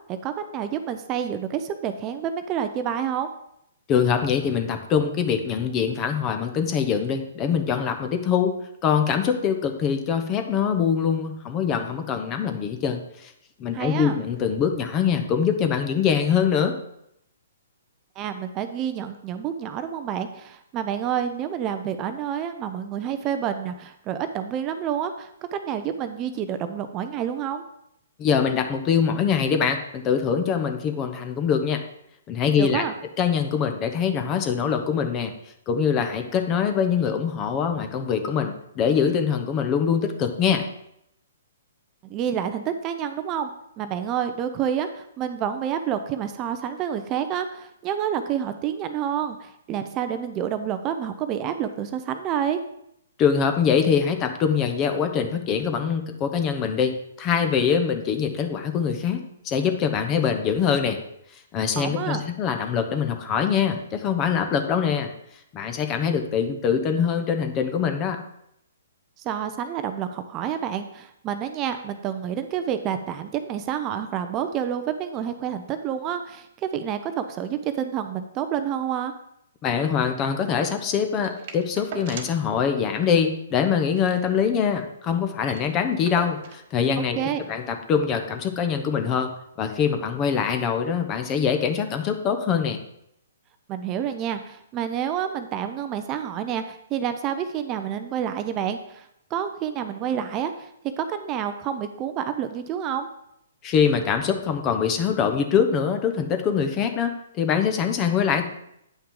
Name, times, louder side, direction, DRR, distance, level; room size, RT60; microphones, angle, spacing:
voice 1, 0.1-3.3 13.7-14.2 18.2-27.6 32.6-32.9 42.0-43.5 43.8-52.6 61.8-62.2 69.2-79.1 87.0-87.4 93.7-100.7 101.0-103.1, right 9 dB, 30° right, 9 dB, 0.5 m, -28 dB
voice 2, 3.9-8.5 8.8-13.3 13.6-16.7 28.2-31.8 32.3-32.8 33.2-35.3 35.7-40.6 53.2-56.9 57.2-61.0 61.5-65.1 65.5-68.2 79.6-87.2 87.5-89.3 89.6-92.8 103.6-107.1 107.4-108.4, left 7 dB, 25° left, 6 dB, 0.9 m, -23 dB
sound 1, 81.2-82.5 82.8-82.9 83.2-83.4 83.8-84.9 85.2-85.3 85.4-86.7 87.6-87.7, right 7 dB, 50° right, 1.1 m, -40 dB
8.5 x 5.7 x 3.7 m, 0.77 s
hypercardioid pair, 130°, 0 cm